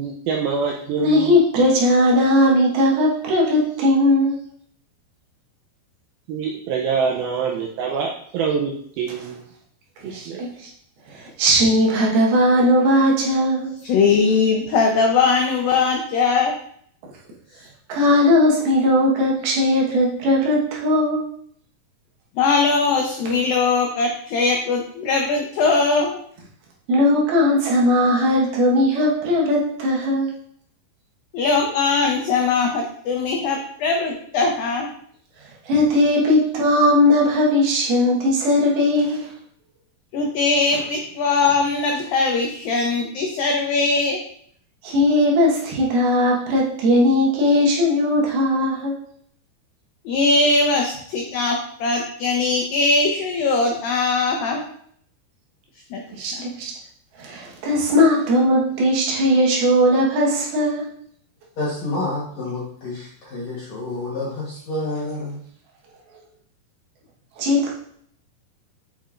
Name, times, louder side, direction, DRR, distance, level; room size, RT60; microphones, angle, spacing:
voice 1, 0.0-1.3 6.3-9.4 10.0-10.4, right 6 dB, 90° right, 0 dB, 2.1 m, -25 dB
voice 2, 1.0-4.4 10.0-10.7 11.1-13.8 17.9-21.3 26.9-30.3 35.6-39.3 44.8-49.0 56.1-56.7 57.2-60.9 67.4-67.7, left 1 dB, 70° right, -3 dB, 3.0 m, -18 dB
voice 3, 13.8-16.5 22.4-26.2 31.3-34.9 40.1-44.2 50.1-54.6 55.9-56.0, left 4 dB, 90° left, 1 dB, 2.0 m, -20 dB
voice 4, 61.6-65.4, left 2 dB, 65° left, -6 dB, 1.8 m, -28 dB
8.7 x 5.5 x 2.5 m, 0.63 s
omnidirectional pair, 5.1 m